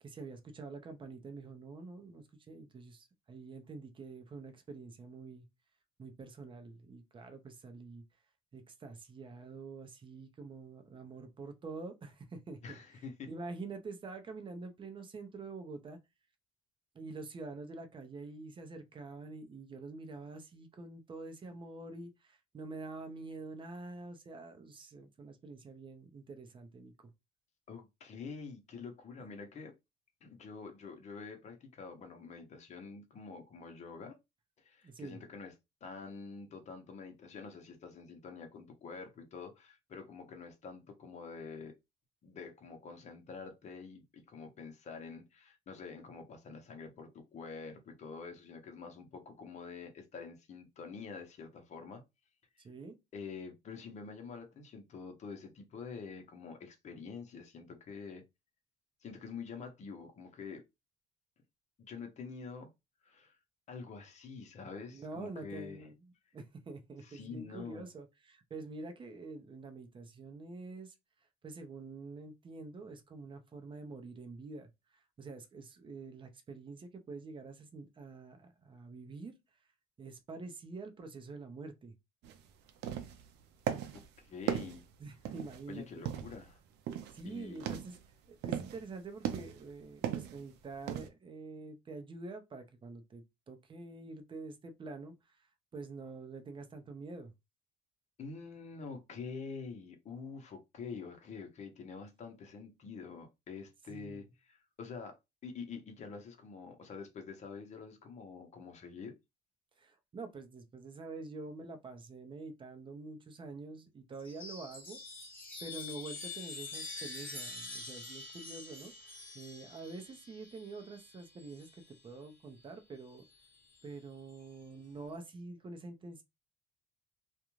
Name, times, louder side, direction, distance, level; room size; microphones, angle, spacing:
voice 1, 0.0-5.4 6.0-8.0 8.5-12.8 13.3-16.0 16.9-27.1 34.8-35.2 52.6-53.0 64.9-70.9 71.4-79.3 80.0-81.9 85.0-86.0 87.1-88.0 88.3-95.5 95.7-97.3 103.9-104.3 109.8-115.0 115.6-118.9 119.3-123.3 123.8-126.2, right 3 dB, 30° right, 0.6 m, -47 dB
voice 2, 12.6-13.3 27.7-29.7 30.2-34.2 34.6-35.5 35.8-41.8 42.2-52.0 53.1-58.2 59.0-60.6 61.9-62.7 63.0-63.4 63.7-65.9 67.0-67.8 83.9-84.8 85.7-86.6 87.2-87.8 98.2-105.2 105.4-109.1, left 5 dB, 45° left, 0.8 m, -47 dB
sound 1, 82.2-82.4 82.7-83.3 83.7-84.1 84.5-85.6 86.1-86.5 86.9-87.2 87.5-88.0 88.4-88.8 89.2-89.7 90.0-90.4 90.9-91.1, right 10 dB, 80° right, 0.5 m, -37 dB
Chime, 114.1-122.0 123.2-123.8, left 3 dB, 10° left, 1.2 m, -46 dB
2.4 x 2.2 x 3.0 m
cardioid pair, 110°, 17 cm